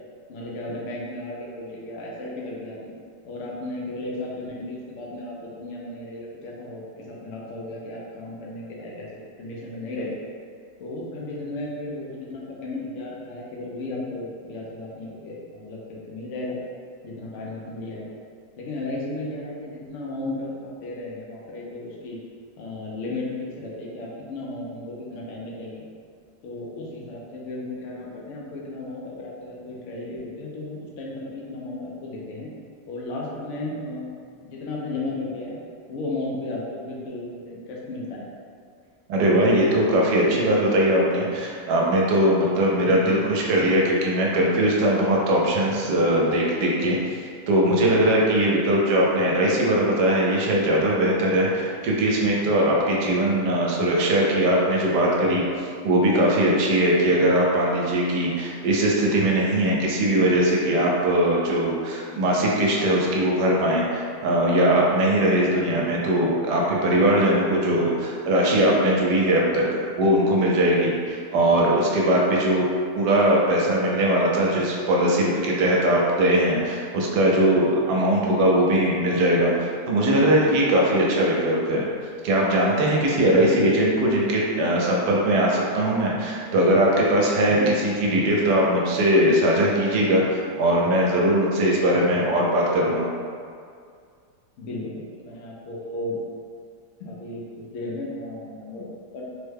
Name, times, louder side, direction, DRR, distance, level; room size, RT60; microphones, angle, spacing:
voice 1, 0.3-2.9 3.2-9.0 9.4-10.1 10.8-16.6 17.0-18.1 18.6-22.2 22.6-25.8 26.4-32.5 32.8-34.1 34.4-35.6 35.9-38.3 42.9-43.2 57.0-57.3 83.3-83.7 87.5-88.0 94.6-96.2 97.0-99.2, left 2 dB, 65° left, -4 dB, 0.7 m, -34 dB
voice 2, 39.1-47.0 47.5-69.6 70.0-72.7 72.9-81.9 82.2-90.2 90.6-93.1, right 1 dB, 85° right, -3 dB, 1.2 m, -20 dB
3.3 x 2.1 x 3.2 m, 2.2 s
omnidirectional pair, 1.8 m